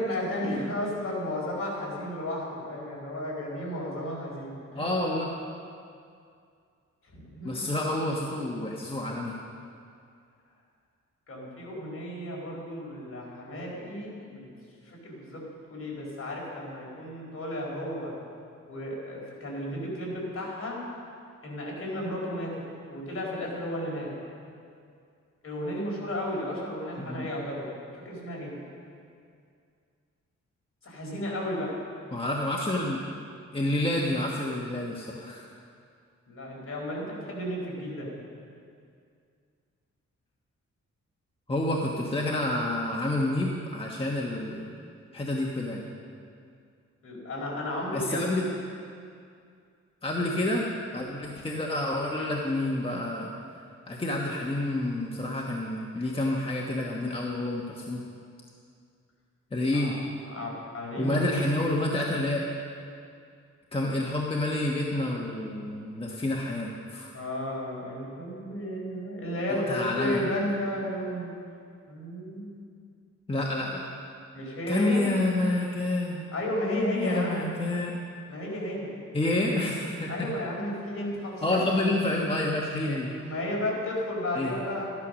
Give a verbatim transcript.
الاغاني اصلا معظمها حزين لوحده، فاهم يعني هو اغانيه معظمها حزين. اه والله. بس لا هو صوته واحساسه عالمي. كان في اغنيه برضو لحماقي مش فاكر بالظبط بتقول ايه، بس عارف لما يكون طالع هو وكان الفيديو كليب بتاعها ان اكن مراته ماتت وطلع في الاخر هو اللي مات. الاغنيه دي مشهوره قوي، دي اشهر اغنيه لحماقي يعتبر، مش فاكر اسمها ايه، بس حزينه قوي بقى. ما اعرف ما اعرفش غير الليله دي، ما اعرفش غير الليله دي الصراحه. لا انت امال انت بتحب مين في الجيل ده؟ هو كنت قلت لك انا عامل منيب عشان الحته دي كده يعني. انا انا عمرو بس دياب. قبل قبل كده قبل كده اقول لك مين بقى. اكيد عبد الحليم بصراحه كان ليه كام حاجه كده جامدين قوي، هو وأم كلثوم رايقين. اه عبد الحليم ومادة الحناوي الاغنيه بتاعتها اللي هي كم الحب مالي بيتنا ودفينا حياه. اه اللي هي بتاعتها الحب عالمي. يغني. لا لا مش هي كان هي. يا ما كان ايوه ما هي هي يا يا عم، ما كان ما هي هي. هي ايه؟ ايوه يا عم، في انت اه حافظها. الحب اللي في عيون، ايوه ماشي هي هي ما هي بقى بتدخل بعديها هي. بقى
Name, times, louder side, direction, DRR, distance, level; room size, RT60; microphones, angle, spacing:
voice 1, 0.0-4.9 7.1-7.6 11.3-14.6 14.8-18.1 18.7-20.8 21.4-22.5 22.9-24.1 25.4-27.7 27.9-28.5 30.8-31.7 36.3-38.1 47.0-48.3 59.7-59.9 60.3-61.4 67.1-71.3 71.9-72.5 74.3-75.1 76.3-77.4 78.3-78.9 80.1-81.4 81.7-81.9 82.8-82.9 83.2-84.8, left 1 dB, 50° left, -3 dB, 4.5 m, -33 dB
voice 2, 4.7-5.3 7.4-9.3 27.0-27.3 32.1-33.0 33.5-35.5 41.5-44.7 45.1-45.8 47.9-48.4 50.0-50.6 50.9-53.3 53.9-58.0 59.5-60.0 61.0-62.4 63.7-67.1 69.5-70.2 73.3-73.8 74.7-76.3 76.7-78.0 79.1-80.3 81.4-83.2 84.4-84.5, left 1 dB, 20° left, -2 dB, 1.3 m, -29 dB
14.0 x 12.0 x 6.3 m, 2.3 s
wide cardioid pair, 125°, 29 cm